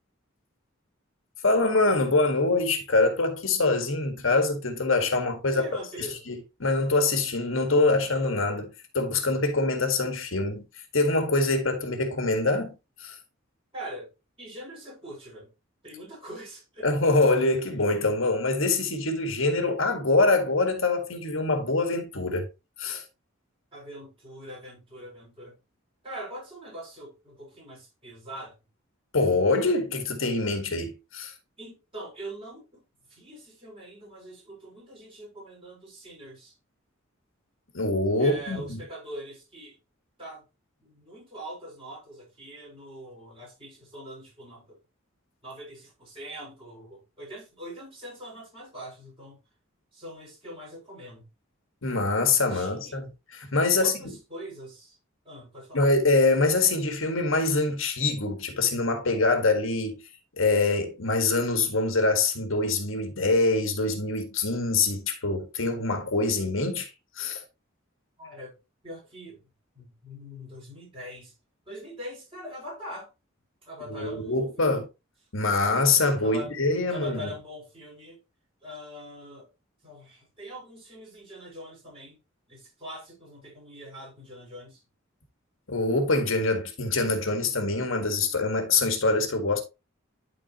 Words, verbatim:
Fala, mano, boa noite, cara. Tô aqui sozinho em casa tentando achar uma E coisa aí, pra meu querido? assistir, mas não tô assistindo, não tô achando nada. Tô buscando recomendação de filme. Tem alguma coisa aí pra tu me recomendar? Cara, que gênero você curte, velho? Tem muita coisa. Olha, que bom, então, bom. Mas nesse sentido, gênero, agora, agora eu tava a fim de ver uma boa aventura. Aventura, aventura, aventura. Cara, pode ser um negócio um pouquinho mais pesado. Pode? O que que tu tem em mente aí? Então, eu não vi esse filme ainda, mas eu escuto muita gente recomendando Sinners, Ô, é, Os Pecadores, que tá muito altas notas aqui no. As críticas estão dando, tipo, nota noventa e cinco por cento, oitenta, oitenta por cento são as notas mais baixas, então são esses que eu mais recomendo. massa, De massa. Mas outras assim, coisas. Ah, pode falar. Mas, é, mas assim, de filme mais antigo, tipo assim, numa pegada ali, é, mais anos, vamos dizer assim, dois mil e dez, dois mil e quinze, tipo, tem alguma coisa em mente? Cara, pior que hum, dois mil e dez. dois mil e dez, cara, Avatar. Avatar é um bom filme. Opa, massa, boa Ava- ideia, Avatar é mano. um bom filme. Ah, ah, tem alguns filmes do Indiana Jones também. Esses clássicos, não tem como ir errado com Indiana Jones. Opa, Indiana, Indiana Jones também é uma das histórias, são histórias que eu gosto.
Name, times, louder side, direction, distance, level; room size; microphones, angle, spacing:
voice 1, 1.4-5.7 6.0-10.6 10.9-13.1 16.8-22.5 22.8-23.0 29.1-31.3 37.7-38.8 51.8-53.9 55.7-60.0 60.4-66.9 67.2-67.4 73.9-74.8 75.3-77.3 85.7-89.6, left 3 dB, 75° left, 1.7 m, -24 dB
voice 2, 5.5-6.2 13.7-14.1 14.4-15.5 15.8-16.9 23.7-25.6 26.0-28.6 31.6-32.8 33.1-36.5 38.2-39.8 40.2-40.4 40.8-44.8 45.4-49.4 49.9-51.2 52.5-53.0 53.7-55.0 55.3-55.8 68.2-68.5 68.8-69.4 69.7-71.3 71.7-73.1 73.6-74.8 76.2-76.5 76.9-78.2 78.6-79.5 79.8-82.2 82.5-84.8, equal, 25° right, 5.2 m, -42 dB
11.5 x 4.3 x 3.0 m
head